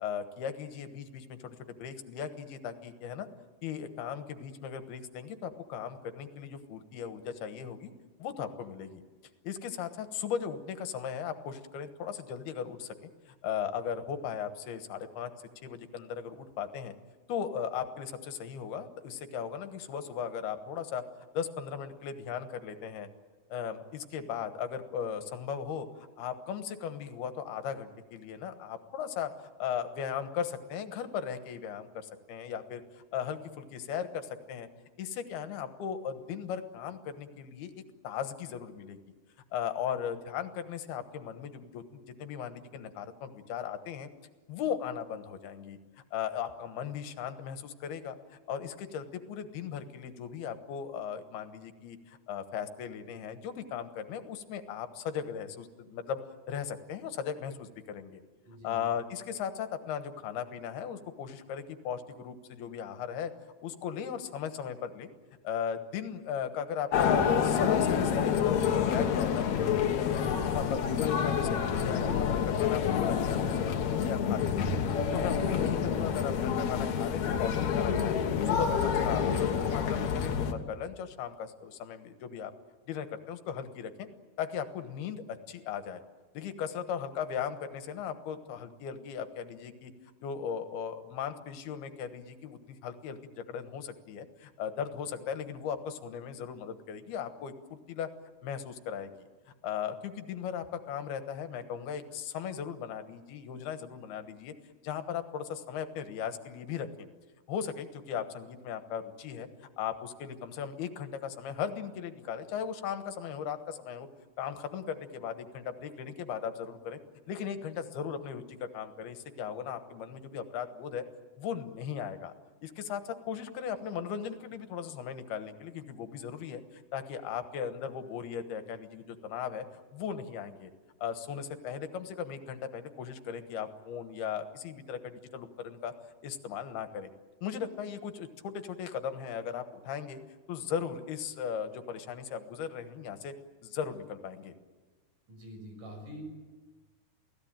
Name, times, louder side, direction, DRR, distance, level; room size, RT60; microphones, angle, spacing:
voice 1, 0.0-3.3 3.6-7.9 8.2-9.0 9.4-13.0 13.3-15.3 15.6-17.0 17.3-21.1 21.3-23.1 23.5-34.7 35.0-39.0 39.5-44.1 44.5-56.2 56.5-58.2 58.6-63.3 63.6-65.1 65.4-70.2 70.5-74.8 75.1-78.2 78.5-82.5 82.9-84.1 84.4-86.0 86.3-89.9 90.2-98.1 98.4-99.3 99.6-104.5 104.8-107.1 107.5-114.1 114.4-117.0 117.3-121.0 121.4-122.3 122.6-130.7 131.0-135.9 136.2-137.1 137.4-140.2 140.5-143.3 143.6-144.5, left 8 dB, 75° left, 9 dB, 3.2 m, -37 dB
voice 2, 58.5-58.8 145.3-146.2, equal, 50° right, 3 dB, 7.9 m, -46 dB
sound 1, 66.9-80.5, left 7 dB, 55° left, 2.3 m, -28 dB
29.0 x 17.5 x 9.0 m, 1.3 s
omnidirectional pair, 4.7 m